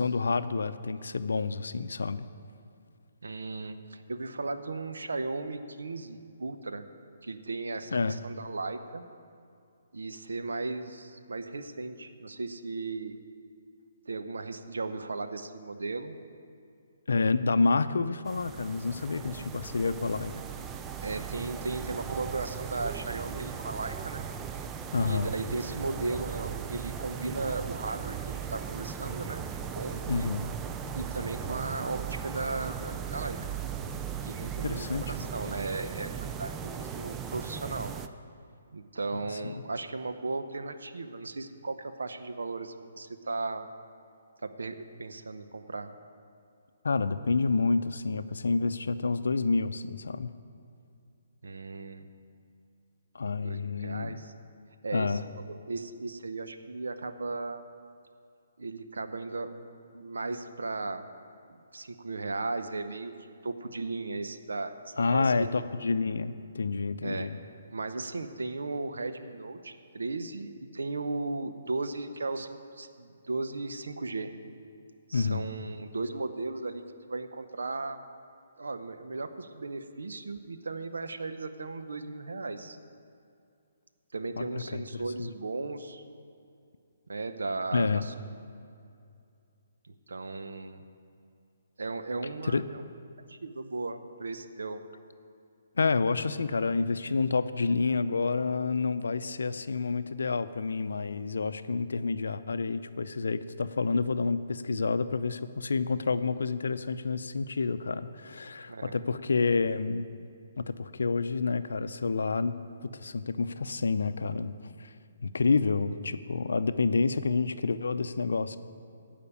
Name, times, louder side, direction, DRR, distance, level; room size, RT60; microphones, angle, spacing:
voice 1, 0.0-2.2 7.9-8.2 17.1-20.4 24.9-25.3 30.1-30.5 34.6-35.1 46.8-50.3 53.1-54.2 54.9-55.2 65.0-67.4 75.1-75.5 84.4-84.8 85.2-85.3 87.7-88.0 92.5-92.6 95.8-110.1 110.6-114.5 114.8-114.9 115.2-118.6, left 4 dB, 75° left, 12 dB, 0.5 m, -29 dB
voice 2, 3.2-6.8 7.2-9.1 9.9-13.2 14.1-16.2 21.0-24.3 25.0-30.3 30.9-33.4 34.2-37.9 38.7-43.7 44.4-45.9 51.4-52.1 53.4-54.3 54.8-55.2 55.5-57.6 58.6-59.6 59.9-61.1 61.5-65.3 67.0-67.3 67.7-74.3 75.1-76.8 77.1-78.0 78.6-82.8 84.1-86.0 87.1-88.1 90.1-90.9 91.8-92.8 93.3-94.8 108.7-109.0, right 3 dB, 80° right, 9 dB, 0.8 m, -36 dB
sound 1, 18.3-38.1, right 8 dB, 15° right, 0.4 m, -38 dB
14.5 x 5.1 x 8.6 m, 2.4 s
hypercardioid pair, 140°, 0 cm